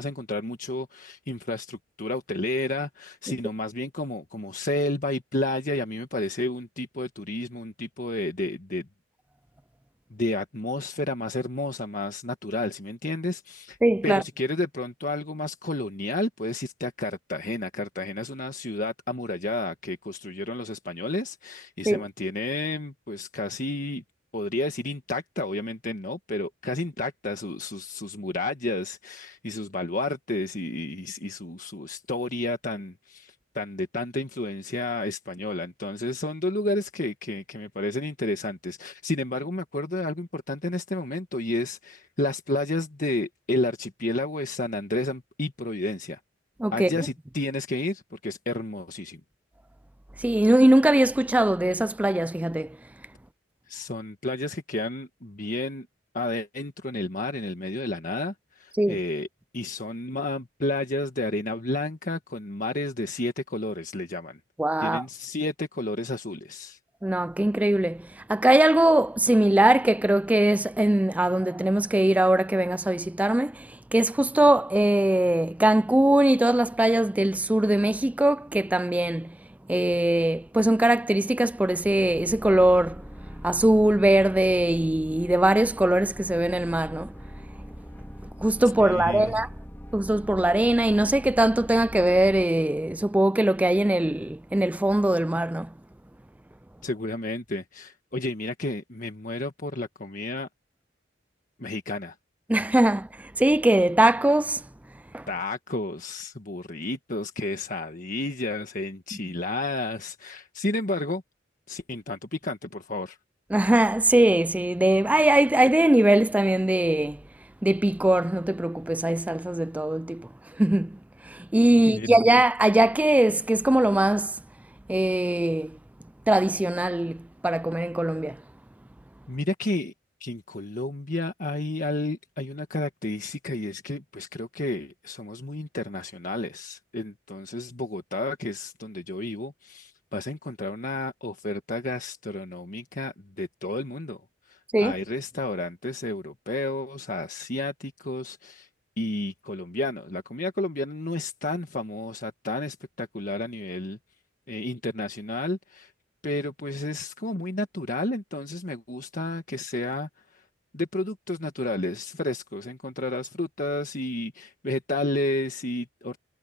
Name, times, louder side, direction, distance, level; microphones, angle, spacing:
voice 1, 0.0-8.8 10.1-13.8 14.0-24.0 24.3-46.2 46.7-49.2 53.7-55.9 56.1-59.3 59.5-64.4 64.8-66.8 88.8-89.3 96.8-100.5 101.6-102.1 105.3-111.2 111.7-113.2 121.7-122.1 129.3-129.9 130.2-144.2 144.5-148.7 149.0-154.0 154.5-155.9 156.2-160.1 160.3-160.4 160.7-166.2, left 2 dB, 45° left, 1.5 m, -31 dB
voice 2, 13.8-14.2 21.9-22.0 46.6-46.9 50.2-52.7 58.8-59.0 64.6-65.0 67.0-79.4 79.7-83.0 83.4-87.1 88.4-89.5 89.9-95.7 102.5-104.6 105.1-105.2 113.5-117.2 117.6-120.3 120.6-121.0 121.2-124.4 124.9-125.8 126.3-128.4 144.7-144.9, right 1 dB, 10° right, 0.4 m, -21 dB
sound 1, 81.5-92.5, equal, 10° left, 3.7 m, -42 dB
head